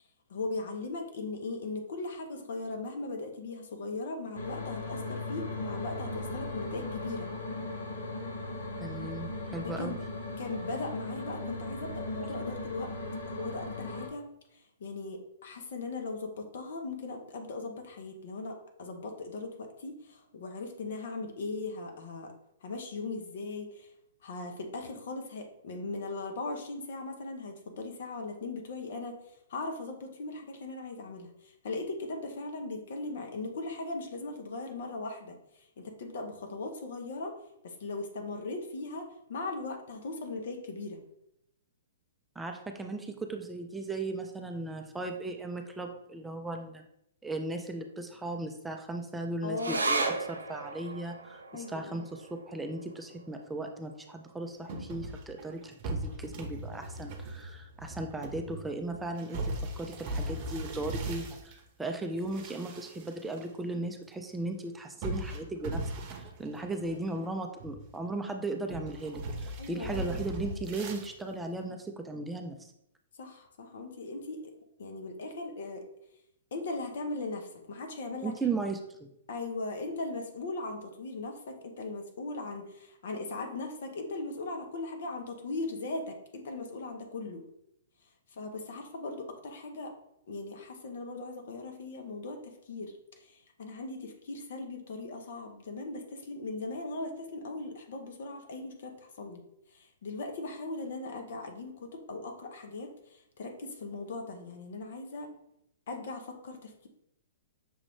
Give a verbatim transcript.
هو بيعلّمك إن إيه، إن كل حاجة صغيّرة مهما بدأت بيها صغيّرة، مع الوقت هتأثّر فيك ومع الوقت هتوصّلك لنتايج كبيرة. تمام، حلو وده كان أوي. كان بدأ معايا بقى كنت عايزة أبدأ بموضوع إدارة الوقت، هو ده أكتر حاجة يعني حاسة إن أنا لو ضبّطتها ممكن أب أبدأ أضبّط حياتي، لو أنا ضبّطت إدارة وقتي وعرفت إن أنا هاعمل إيه، ه ه هامشّي يومي إزاي، ه في الآخر خالص ه من من الأربعة وعشرين ساعة مثلًا هيتفضّل لي ساعة والّا اتنين بتوعي أنا هاعرف أضبّط فيهم الحاجات اللي أنا عايزة أعملها. فلقيت الكتاب ده فعلًا بيتكلّم ع إن كل حاجة مش لازمًا تتغيّر مرّة واحدة، أنت بتبدأ بخطوات صغيّرة بس لو استمرّيت فيها مع الوقت هتوصل لنتايج كبيرة. عارفة كمان في كُتب زي دي زي مثلًا five AM club اللي هو ال الناس اللي بتصحى من الساعة خمسة دول ناس بيبقوا آه. أكثر فعالية، الساعة أيوه. خمسة الصبح لإن أنتِ بتصحي في م في وقت ما فيش حد خالص صاحي فيه، فبتقدري تركّزي، الجسم بيبقى أحسن أحسن في عاداته، فيا إما فعلًا أنتِ تفكّري في الحاجات دي وتدوّري فيها في آخر يومِك، يا إما تصحي بدري قبل كل الناس وتحسّي إن أنتِ بتحسّني حياتِك بنَفْسِك، لإن حاجة زي دي عمرها ما ت عمر ما حد يقدر يعملها لِك، دي دي الحاجة حقيقة. الوحيدة اللي أنتِ لازم تشتغلي عليها بنَفْسِك وتعمليها لنَفْسِك. صح، صح، وأنتِ أنتِ يعني من الآخر آآ أنت اللي هتعمل لنَفْسك، ما حدش هيعمل أنتِ لك المايسترو. أيوه، أنت المسؤول عن تطوير نَفْسك، أنت المسؤول عن عن إسعاد نَفْسك، أنت المسؤول على كل حاجة، عن تطوير ذاتك، أنت المسؤول عن ده كُلّه. فبس عارفة برضه أكتر حاجة يعني حاسة إن أنا برضه عايزة أغيّرها فيّا موضوع التفكير، أنا عندي تفكير سلبي بطريقة صعب، زمان باستسلم من زمان وأنا باستسلم أوي للإحباط بسرعة في أي مشكلة بتحصل لي. دلوقتي باحاول إن أنا أرجع أجيب كُتب أو أقرأ حاجات تركّز في الموضوع ده، يعني إن أنا عايزة أرجع أفكّر تفك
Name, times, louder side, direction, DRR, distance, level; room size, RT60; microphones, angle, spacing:
voice 1, 0.3-7.3 9.6-10.0 10.4-12.9 13.3-14.3 14.8-22.3 22.6-23.9 24.2-29.2 29.5-35.4 35.8-37.3 37.6-41.0 49.4-49.8 51.5-52.0 69.6-70.2 73.2-74.5 74.8-75.8 76.5-78.3 79.3-87.4 88.3-89.9 90.3-99.4 99.7-105.3 105.9-106.9, left 3 dB, 60° left, 3 dB, 0.9 m, -39 dB
extremely terrifying drone, 4.3-14.1, left 2 dB, 80° left, 1.0 m, -38 dB
voice 2, 8.8-10.0 42.4-46.8 47.2-65.9 66.2-72.7 78.2-79.1, right 2 dB, 10° right, 4 dB, 0.4 m, -37 dB
sound 1, 49.6-56.3 56.7-56.8 57.1-57.8 58.3-58.4, right 3 dB, 90° right, 0.5 m, -37 dB
sound 2, 54.7-61.6 62.1-63.5 63.7-63.8 65.0-67.3 67.6-68.1 68.7-71.1, right 1 dB, 40° right, 0.8 m, -39 dB
6.1 x 2.5 x 3.4 m, 0.77 s
hypercardioid pair, 120°, 0 cm